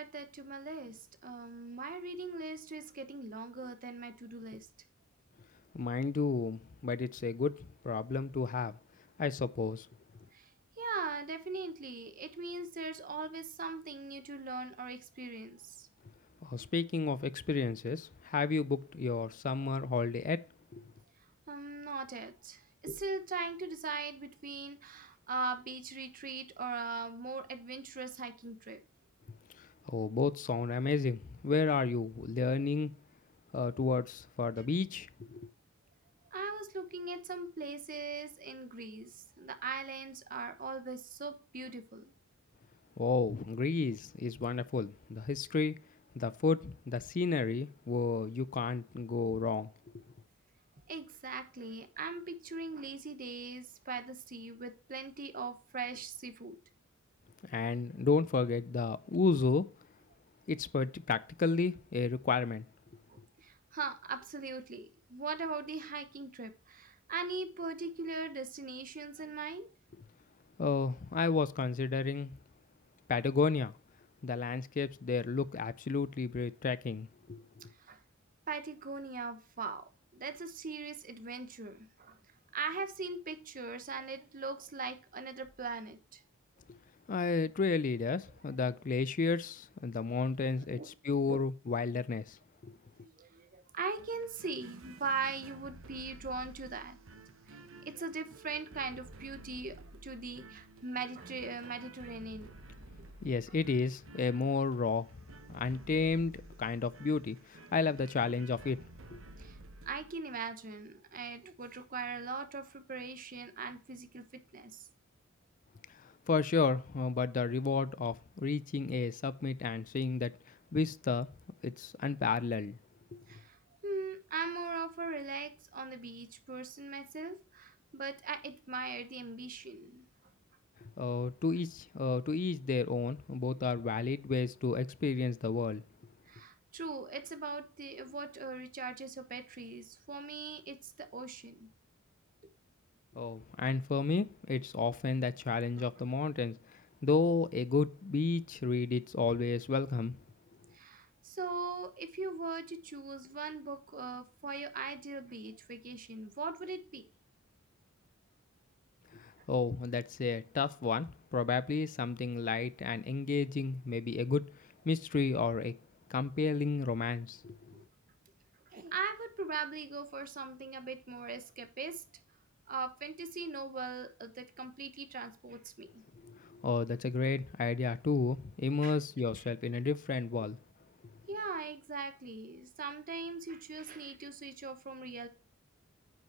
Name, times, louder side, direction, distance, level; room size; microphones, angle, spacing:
voice 1, 0.0-4.7 10.3-10.5 10.8-15.9 21.5-28.8 36.3-42.1 50.9-56.6 63.1-69.7 77.8-78.0 78.5-79.8 80.1-82.2 82.5-86.2 90.6-90.9 91.3-91.4 93.0-97.0 97.7-99.7 100.0-102.5 103.0-103.1 108.2-108.3 109.4-109.6 109.9-114.2 114.5-114.9 123.3-130.0 136.3-141.7 145.8-145.9 150.7-157.0 167.7-167.8 168.7-172.0 172.7-176.0 178.8-178.9 181.3-185.3, right 4 dB, 45° right, 1.1 m, -40 dB
voice 2, 5.7-8.8 9.2-9.9 16.4-20.4 20.7-20.8 29.6-32.9 33.5-35.5 43.0-45.8 46.1-49.7 49.9-50.0 57.5-59.7 60.5-62.6 70.6-72.4 73.1-73.7 74.2-77.4 87.1-92.4 92.6-92.8 103.2-105.1 105.5-108.8 109.1-109.2 116.3-120.3 120.7-121.3 121.6-122.8 123.1-123.2 130.8-135.8 143.2-150.2 159.1-164.5 164.8-165.7 166.1-167.6 176.2-180.6, left 4 dB, 40° left, 0.4 m, -32 dB
sound 1, 94.0-110.2, right 2 dB, 85° right, 1.1 m, -53 dB
9.4 x 5.5 x 4.4 m
head